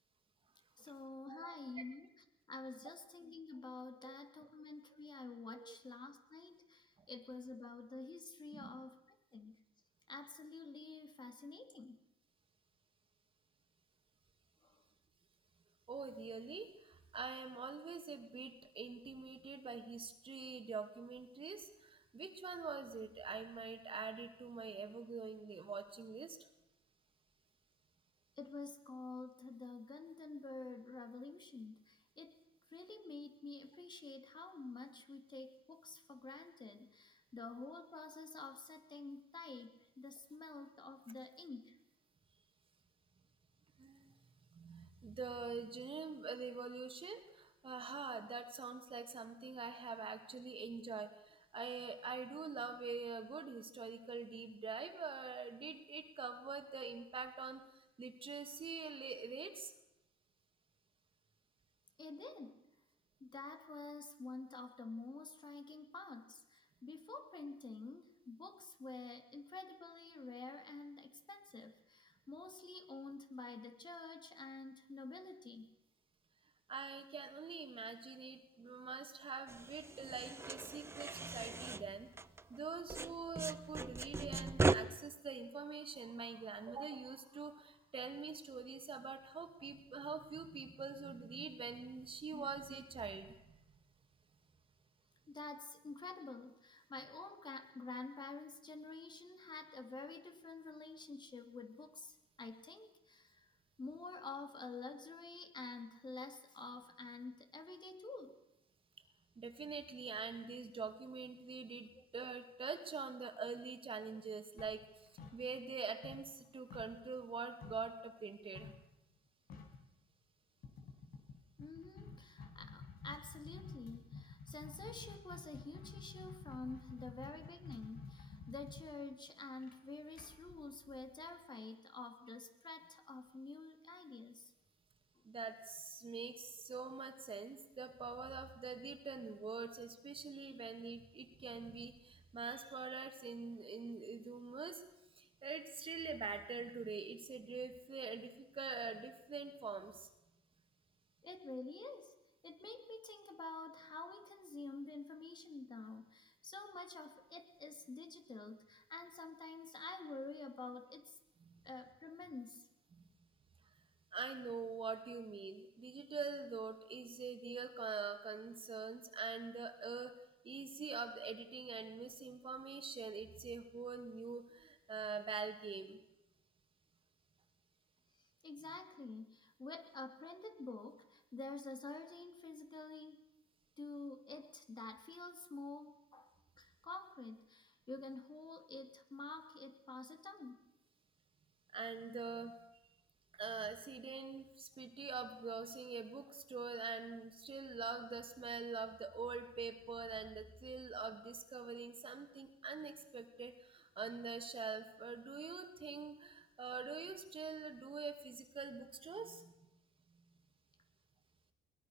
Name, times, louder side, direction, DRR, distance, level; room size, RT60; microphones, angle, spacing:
voice 1, 0.8-2.1 2.5-9.0 9.3-9.6 10.1-12.0 14.6-14.8 28.4-32.3 32.7-41.8 62.0-62.6 63.2-75.7 92.3-92.5 95.3-103.5 103.8-108.3 111.6-111.7 112.0-112.1 121.6-134.5 151.2-152.1 152.4-161.2 161.6-162.6 178.4-183.2 183.8-190.6, left 3 dB, 25° left, 7 dB, 3.0 m, -50 dB
voice 2, 15.9-26.4 43.8-44.1 44.5-59.7 76.7-82.1 82.5-93.6 109.4-118.7 135.2-144.8 145.2-150.1 161.5-161.6 162.9-163.0 164.1-170.2 170.4-176.0 191.7-192.5 193.3-209.5, right 5 dB, 30° right, 7 dB, 2.4 m, -45 dB
sound 1, 79.5-82.6 82.9-84.7, right 3 dB, 15° right, 0.7 m, -39 dB
sound 2, 114.6-115.8 116.0-117.9 118.5-118.9 119.2-119.3 119.5-119.9 120.6-131.4, left 5 dB, 60° left, 5.4 m, -52 dB
22.5 x 20.5 x 6.7 m, 0.90 s
cardioid pair, 110°, 17 cm